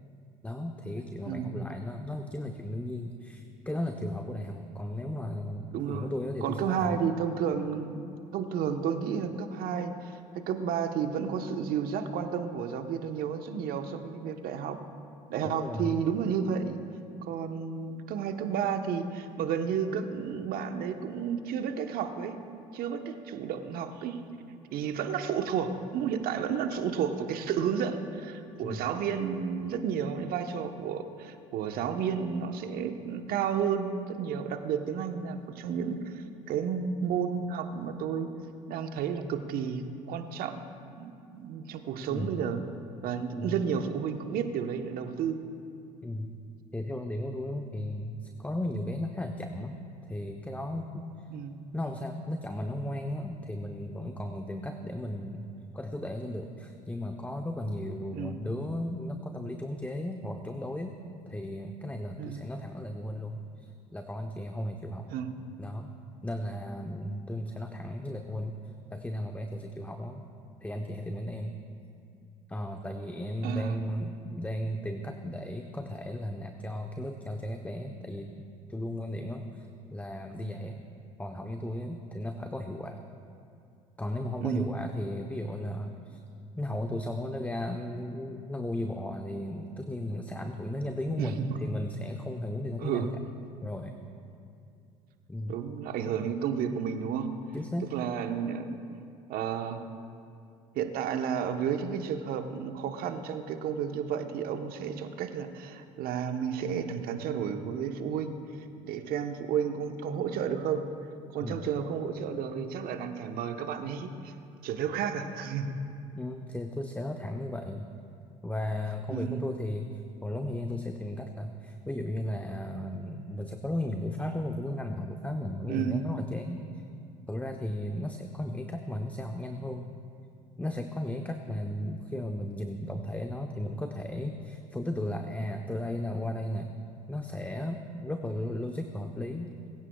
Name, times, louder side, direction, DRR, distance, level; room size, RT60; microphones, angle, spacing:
voice 1, 0.4-7.0 15.4-16.0 28.6-28.8 42.1-42.4 43.3-43.6 46.0-46.3 46.7-49.8 50.1-51.3 51.7-65.1 65.6-65.9 66.2-68.5 68.9-70.2 70.6-71.5 72.5-78.3 78.7-80.9 81.2-83.0 84.0-86.2 86.6-93.1 93.6-94.0 95.3-95.6 97.5-97.9 111.4-111.7 116.1-117.9 118.4-126.8 127.3-129.9 130.6-136.8 137.1-139.5, left 1 dB, 10° left, 4 dB, 1.0 m, -35 dB
voice 2, 1.3-1.6 5.7-6.1 6.4-8.0 8.3-14.8 15.3-16.8 17.2-22.4 22.7-24.2 24.7-38.3 38.7-39.8 40.1-40.6 41.0-42.6 43.0-45.4 51.3-51.6 58.1-58.3 62.2-62.4 65.1-65.3 73.4-73.8 84.4-84.7 91.2-91.6 92.8-93.1 95.5-97.3 97.9-98.8 99.3-99.9 100.7-108.4 108.8-110.9 111.3-114.3 114.6-115.8 119.1-119.4 125.7-126.1, right 7 dB, 60° right, 7 dB, 1.2 m, -32 dB
22.5 x 16.0 x 2.4 m, 2.5 s
hypercardioid pair, 60°, 17 cm